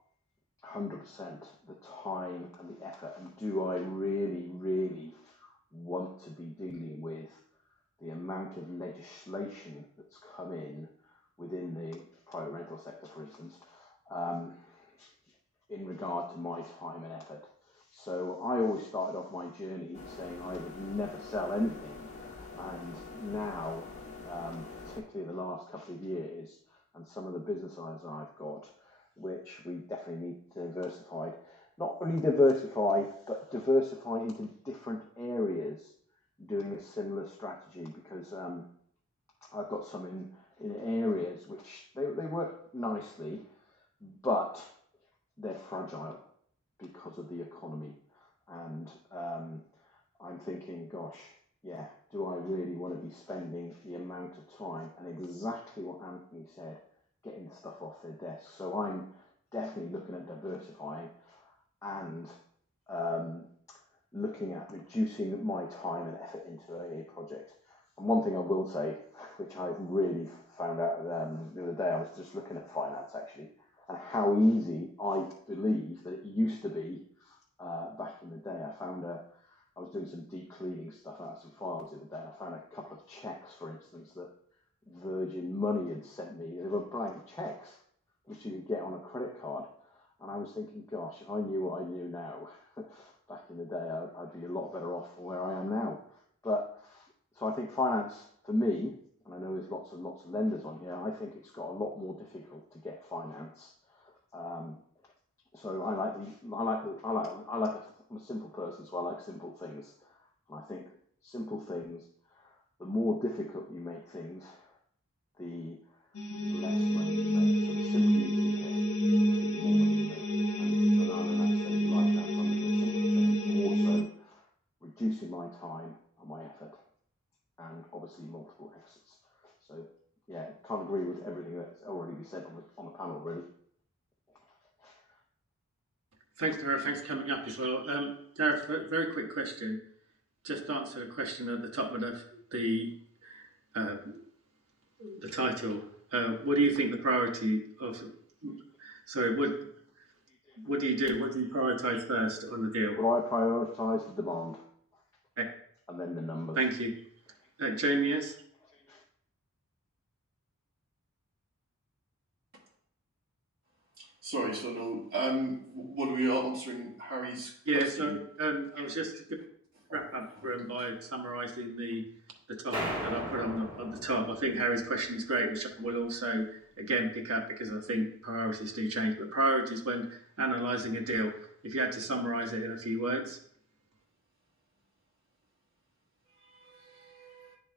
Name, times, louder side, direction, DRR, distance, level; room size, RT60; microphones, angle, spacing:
voice 1, 0.6-7.4 8.0-10.9 11.4-15.1 15.7-17.4 17.7-24.0 24.2-35.9 36.4-38.6 39.5-43.5 44.0-44.7 45.4-46.2 46.8-49.6 50.2-51.3 51.6-56.8 57.2-59.3 59.5-61.5 61.8-62.4 62.9-63.8 64.1-73.5 73.8-84.3 84.9-87.8 88.3-97.1 97.4-99.0 99.3-104.8 105.5-110.2 110.5-111.0 111.2-112.1 112.3-114.7 115.4-115.8 116.5-118.8 119.4-120.3 120.6-124.5 124.8-126.8 127.6-129.2 129.4-129.9 130.3-133.5 134.8-135.0 150.5-150.6 153.0-154.6 155.9-156.6 158.7-159.0, left 2 dB, 15° left, -2 dB, 0.5 m, -36 dB
sound 1, 19.9-25.0, left 3 dB, 30° left, 1.0 m, -46 dB
sound 2, 116.1-124.0, equal, 75° left, 0.9 m, -27 dB
voice 2, 136.4-139.8 140.4-142.9 143.2-143.4 143.7-144.2 145.0-145.8 146.1-148.1 148.4-149.5 150.6-153.0 155.4-155.5 156.5-156.9 157.6-158.3 167.7-168.1 168.4-169.2 169.9-172.0 172.5-172.8 173.0-176.5 176.8-181.3 181.6-183.4, right 1 dB, 75° right, 1 dB, 1.2 m, -31 dB
voice 3, 164.0-168.1 169.9-170.0 170.4-170.9 186.5-187.6, right 1 dB, 45° right, -4 dB, 2.1 m, -35 dB
sound 3, 172.7-175.1, equal, 20° right, 1.6 m, -37 dB
10.0 x 3.4 x 3.3 m, 0.64 s
head